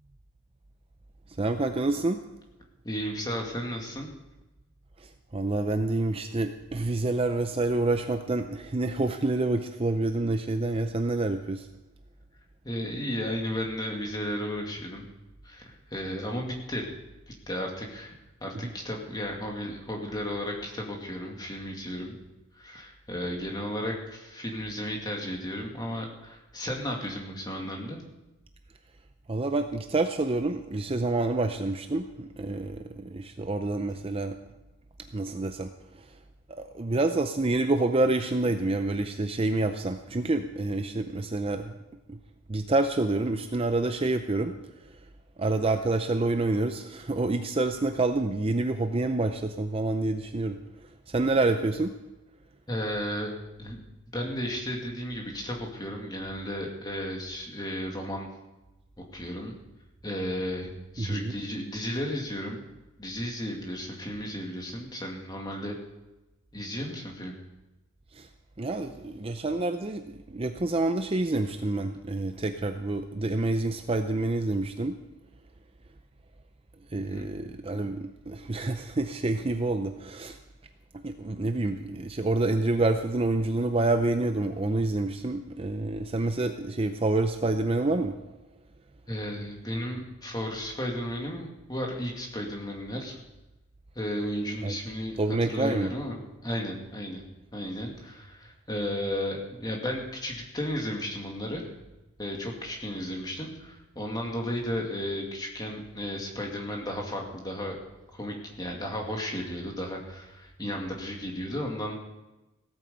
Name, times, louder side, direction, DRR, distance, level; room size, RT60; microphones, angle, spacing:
voice 1, 1.4-2.2 5.0-11.7 29.3-34.4 35.1-35.7 36.0-36.1 36.6-41.7 42.1-42.2 42.5-44.5 44.8-45.0 45.4-51.9 61.0-61.4 68.1-68.3 68.6-75.0 76.9-80.4 81.0-88.2 94.6-94.7 95.2-95.9, right 2 dB, 25° right, 7 dB, 0.5 m, -28 dB
voice 2, 2.8-4.1 12.6-15.0 15.4-16.9 17.5-18.1 18.4-22.2 22.6-28.0 52.7-53.3 53.6-53.8 54.1-58.3 59.1-59.5 60.0-62.6 63.0-65.8 66.5-67.3 77.1-77.3 89.1-93.2 94.0-96.2 96.4-97.2 97.5-101.7 102.2-107.8 108.1-111.9, equal, 20° left, 0 dB, 2.2 m, -34 dB
16.5 x 9.0 x 6.9 m, 1.0 s
head